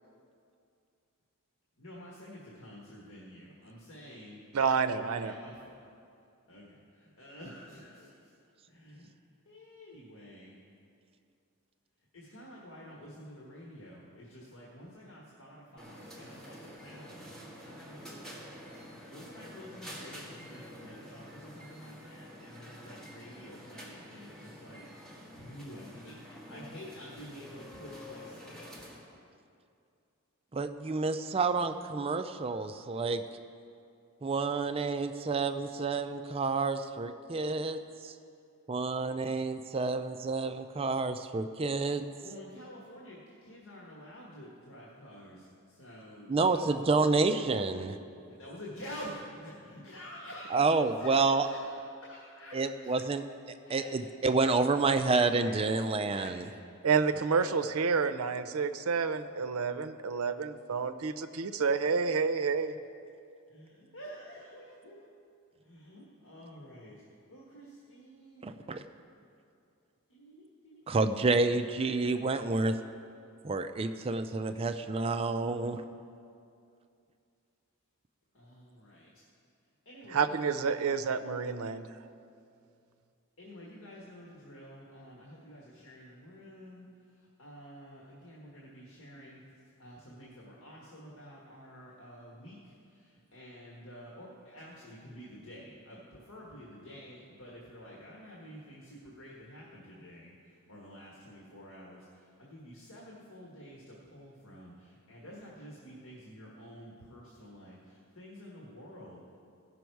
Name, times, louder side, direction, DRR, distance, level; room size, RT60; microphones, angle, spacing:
voice 1, 1.8-4.4 4.8-5.9 6.5-8.3 8.7-9.1 9.4-10.6 12.1-18.6 18.9-28.7 42.2-46.8 48.3-53.1 53.6-54.0 54.3-54.5 55.2-55.7 56.0-56.6 63.5-65.1 65.5-67.0 67.3-68.6 70.1-71.3 78.3-79.2 79.8-80.3 83.4-89.4 89.8-109.4, equal, 85° left, -5 dB, 1.5 m, -49 dB
voice 2, 4.5-5.3 56.8-62.8 80.1-81.9, right 5 dB, 90° right, 11 dB, 0.5 m, -29 dB
sound 1, 15.8-29.0, equal, 5° left, 1.6 m, -48 dB
voice 3, 30.5-33.2 34.2-38.1 38.7-42.1 46.3-48.0 50.5-51.5 52.5-53.2 53.7-56.4 68.4-68.8 70.9-72.7 73.4-75.8, right 3 dB, 25° right, 9 dB, 0.4 m, -29 dB
16.0 x 6.2 x 4.6 m, 2.4 s
head